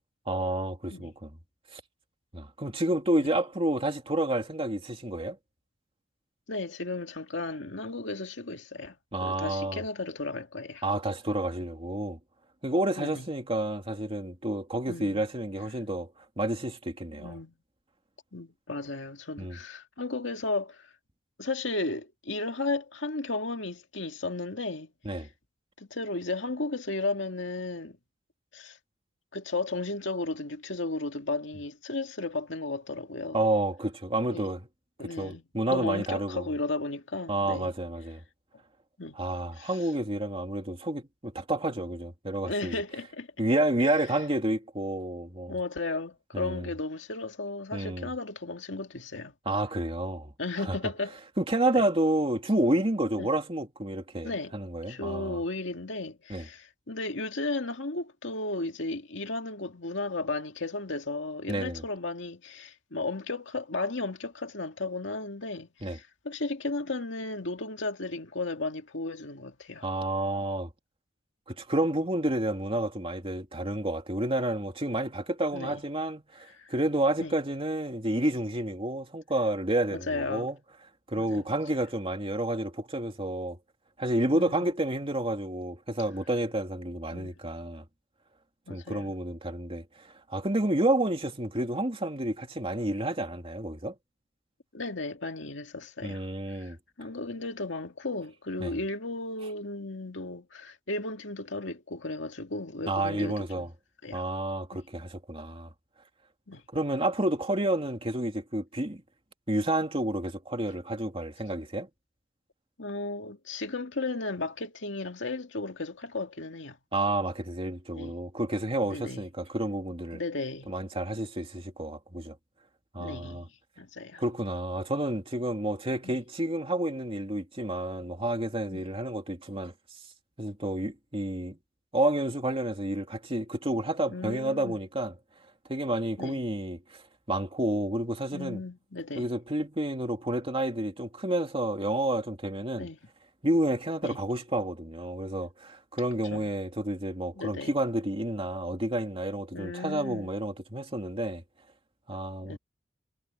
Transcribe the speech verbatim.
아 네. 그러시군요. 아 그럼 지금 또 이제 앞으로 다시 돌아갈 생각이 있으신 거예요? 네. 지금은 잠깐 한국에서 쉬고 있어요. 그리고 다시 아. 캐나다로 돌아갈 거예요. 아 다시 돌아가시려고. 그러니까 오래 네네. 사셨으니까 사실은 또 거기서 음. 일하시는 게 훨씬 더 맞으실 수도 있겠네요. 음. 음 맞아요. 저는 음. 한국에서 사실 일을 할 한 경험이 있긴 있었는데 네. 대체로 이제 한국에서 일하면은 그쵸. 정신적으로든 육체적으로든 음. 많이 스트레스를 받는 것 같더라고요. 어 그쵸. 네. 아무래도 그쵸. 네. 문화도 너무 많이 엄격하고 다르고. 이러다 보니까 아 네. 맞아요, 맞아요. 음. 아 한국에서 일하면 아무래도 속이 뭐 답답하죠. 그죠? 여러 가지 위아 위아래 관계도 있고 뭐 맞아요. 그런 게 네. 너무 싫어서 사실 음. 캐나다로 도망친 것도 있어요. 아 그래요? 그럼 네. 캐나다도 주 오 일인 거죠? 네. 월화수목금 이렇게 네. 하는 거예요? 주 아 오 일인데 네. 근데 요즘에는 한국도 이제 일하는 곳 문화가 많이 개선돼서 네네. 옛날처럼 많이 막 엄격하 많이 엄격하진 않다고는 하는데 네. 확실히 캐나다는 노동자들 인권을 많이 보호해 주는 것 같아요. 아 그쵸. 그런 부분들에 대한 문화가 좀 많이들 다른 것 같아요. 우리나라는 뭐 지금 많이 바뀌었다고는 네. 하지만 그래도 네. 아직까지는 이제 일이 중심이고 성과를 내야 되는 맞아요. 거고 그러고 맞아요, 관계가 맞아요. 좀 많이 여러 가지로 복잡해서 사실 일보다 관계 음. 때문에 힘들어 가지고 회사 못 다니겠다는 사람들도 음. 많으니까 좀 그런 맞아요. 부분은 다른데 아 근데 그럼 유학원이셨으면 그래도 한국 사람들이 같이 많이 일을 하지 않았나요? 거기서? 네네. 많이 일했었어요. 음. 한국인들도 많고 그리고 네. 일본도 일본 팀도 따로 있고 그래 가지고 아 외국인들도 좀 일본에서. 있어요. 아 네. 그렇게 하셨구나. 네. 그러면 앞으로도 커리어는 계속 이제 그 비 유사한 쪽으로 계속 커리어를 가지고 갈 생각이세요? 어 지금 플랜은 마케팅이랑 세일즈 쪽으로 계속 할 것 같기는 해요. 아 마케팅 세일즈 네. 쪽으로. 그걸 계속 해 네네. 오셨으니까 그런 부분들을 더 네네. 많이 잘 하실 수 있으실 것 같고 그죠? 아 네. 맞아요. 그렇구나. 저는 지금 뭐 제 개 네. 지금 하고 있는 일도 있지만 뭐 화학회사에서 네. 일을 하는 것도 있지만 사실 또 유 이 어학연수 관련해서 일을 같이 그쪽을 하다 병행하다 음. 보니까 되게 많이 네. 고민이 많고 그리고 사실은 음. 네네. 여기서 필리핀으로 보냈던 아이들이 좀 크면서 영어가 좀 되면은 네. 미국이나 캐나다로 네. 가고 싶어 하거든요. 그래서 그런 그쵸. 경우에 저도 이제 뭐 그런 네네. 기관들이 있나 어디가 있나 이런 것도 좀 찾아보고 음. 뭐 이런 것도 좀 했었는데 아 네.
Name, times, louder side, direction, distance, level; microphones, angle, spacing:
voice 1, 0.3-1.4 1.7-1.8 2.3-5.4 9.1-9.8 10.8-12.2 12.6-16.1 16.4-17.4 19.4-19.6 25.0-25.3 33.3-34.6 35.0-36.4 37.3-38.2 39.2-42.8 43.4-45.6 46.3-46.7 47.7-48.1 49.5-50.3 50.6-50.8 51.4-55.4 56.3-56.5 61.5-61.8 65.8-66.0 69.8-70.7 71.5-80.6 81.1-83.6 84.0-87.8 88.7-93.9 96.0-96.8 98.6-98.8 102.9-103.7 104.1-105.7 106.7-109.0 109.5-111.9 116.9-120.2 120.7-122.4 122.9-123.4 124.2-129.7 130.4-131.6 131.9-135.1 135.7-136.8 137.3-138.6 139.1-142.9 143.4-151.4 152.1-152.6, right 1 dB, 30° right, 2.5 m, -30 dB
voice 2, 6.5-8.9 9.2-10.8 13.0-13.3 14.9-15.2 17.2-17.6 18.3-20.9 21.4-24.9 25.8-28.0 28.5-28.8 29.3-33.4 34.3-34.4 35.0-35.4 35.7-37.7 39.0-39.2 39.6-39.8 42.4-43.3 45.5-49.3 50.4-51.2 51.7-51.8 53.2-53.3 54.2-54.5 54.9-69.9 75.5-75.8 76.5-76.7 77.2-77.3 79.9-80.5 81.1-81.4 84.3-84.7 87.1-87.4 88.7-89.1 94.7-103.7 104.0-104.3 104.7-104.8 106.5-106.6 112.8-116.8 118.0-118.1 118.8-119.2 120.1-120.7 123.0-123.5 123.8-124.2 126.0-126.2 128.7-128.8 134.1-134.8 136.2-136.4 138.3-139.3 142.8-143.0 144.0-144.2 146.3-146.5 147.3-147.7 149.5-150.3 152.4-152.6, left 2 dB, 70° left, 2.3 m, -34 dB
head